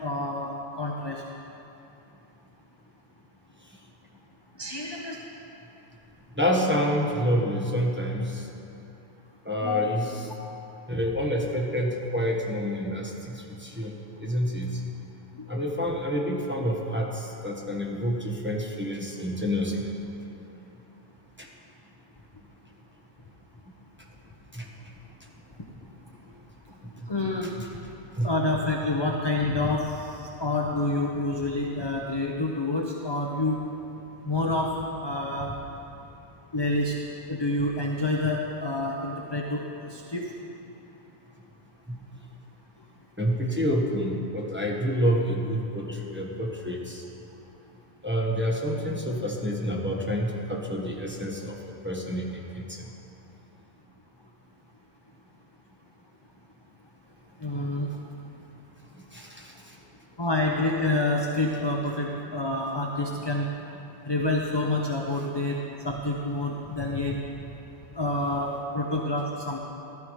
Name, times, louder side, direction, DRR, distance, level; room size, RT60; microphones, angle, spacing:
voice 1, 0.0-1.2 4.6-5.2 9.6-10.1 15.4-15.5 27.1-27.5 28.2-33.7 34.2-34.7 35.0-35.5 36.5-36.9 37.3-40.2 57.4-57.9 60.2-63.5 64.1-65.6 65.8-67.2 67.9-69.6, left 2 dB, 25° left, 0 dB, 0.6 m, -28 dB
voice 2, 6.3-8.5 9.4-10.2 10.9-14.8 15.5-19.9 21.4-21.5 24.5-24.7 26.8-27.1 27.4-27.7 28.2-28.3 43.2-47.0 48.0-52.9 59.1-59.8, equal, 10° right, -3 dB, 1.2 m, -28 dB
15.5 x 13.0 x 3.1 m, 2.9 s
omnidirectional pair, 1.2 m